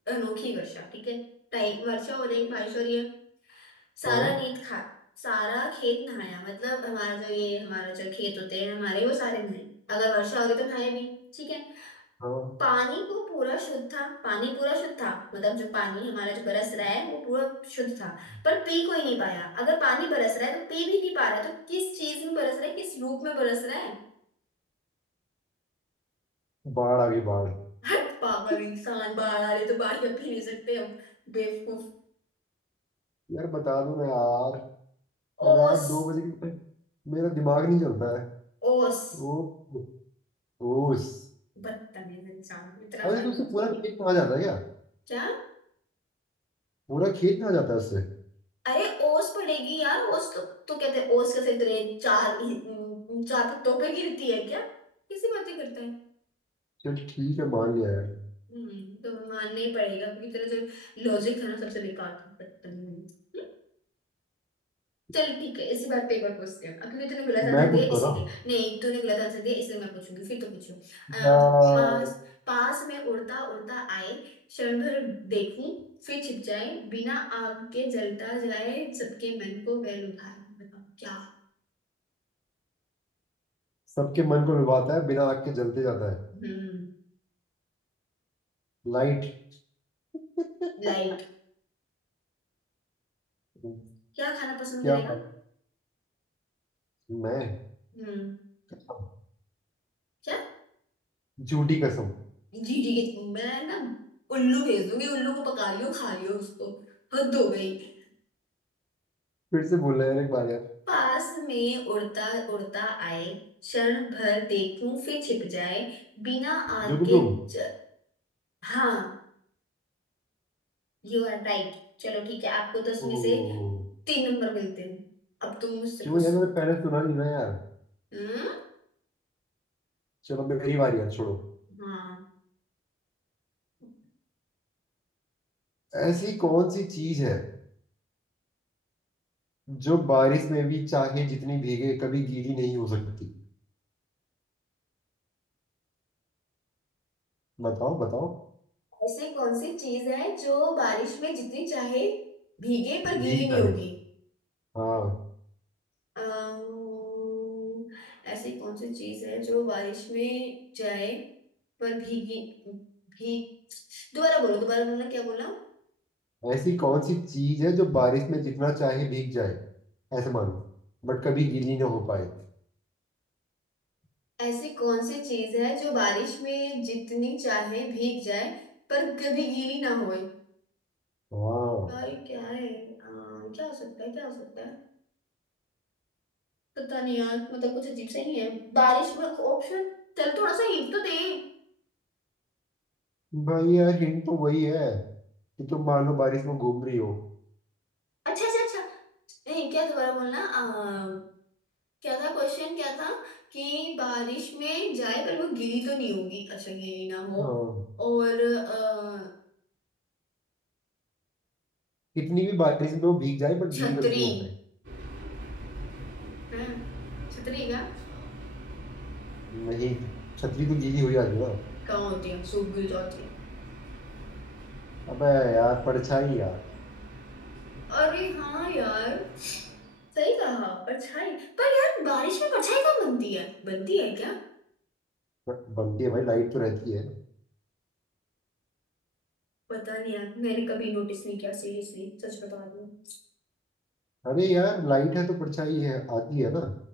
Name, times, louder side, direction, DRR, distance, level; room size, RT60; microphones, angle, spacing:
voice 1, 0.1-1.2 1.5-3.1 3.5-3.7 4.0-4.9 5.2-12.0 12.6-24.0 27.8-30.9 31.3-31.8 35.4-35.8 38.6-39.1 41.6-43.3 45.1-45.4 48.6-54.6 55.1-55.9 58.5-62.1 62.6-63.0 63.3-63.4 65.1-67.9 68.1-70.6 70.9-71.4 71.7-72.0 72.5-75.7 76.0-80.5 81.0-81.3 86.3-86.9 90.8-91.2 94.2-95.1 97.9-98.3 100.2-100.4 102.5-103.9 104.3-106.7 107.1-107.9 110.9-117.7 118.6-119.1 121.0-121.7 122.0-123.6 124.1-125.0 125.4-126.2 128.1-128.6 131.8-132.3 149.0-152.2 152.6-153.9 156.1-161.2 161.8-162.8 163.2-163.4 163.9-165.5 174.4-178.5 178.9-180.3 181.9-184.7 186.8-189.9 190.2-191.4 198.3-198.9 199.5-201.2 202.0-207.5 208.0-209.3 213.7-214.4 216.5-216.8 217.3-217.9 221.9-223.3 227.9-229.7 230.1-234.4 239.7-242.9, left 1 dB, 60° left, 0 dB, 5.0 m, -29 dB
voice 2, 12.2-12.5 26.6-27.5 33.3-34.6 35.4-36.6 37.1-38.3 39.2-39.8 40.6-41.2 43.0-44.6 46.9-48.0 56.8-58.1 67.4-68.1 71.2-72.1 84.0-86.2 88.8-89.3 90.4-90.7 93.6-93.8 94.8-95.2 97.1-97.5 101.4-102.1 109.5-110.6 116.8-117.3 123.0-123.8 126.0-127.6 130.3-131.4 135.9-137.4 139.7-143.3 147.6-148.3 153.1-153.7 154.7-155.2 166.4-169.6 170.1-170.6 171.0-172.3 181.3-181.9 193.3-195.0 195.6-197.2 207.4-207.8 212.1-214.3 219.5-220.1 220.4-221.6 225.1-226.6 235.5-237.1 244.2-246.8, equal, 20° left, 0 dB, 1.8 m, -26 dB
Subway metro underground, 214.8-230.2, right 1 dB, 75° right, 3.2 m, -42 dB
28.5 x 14.0 x 2.8 m, 0.64 s
head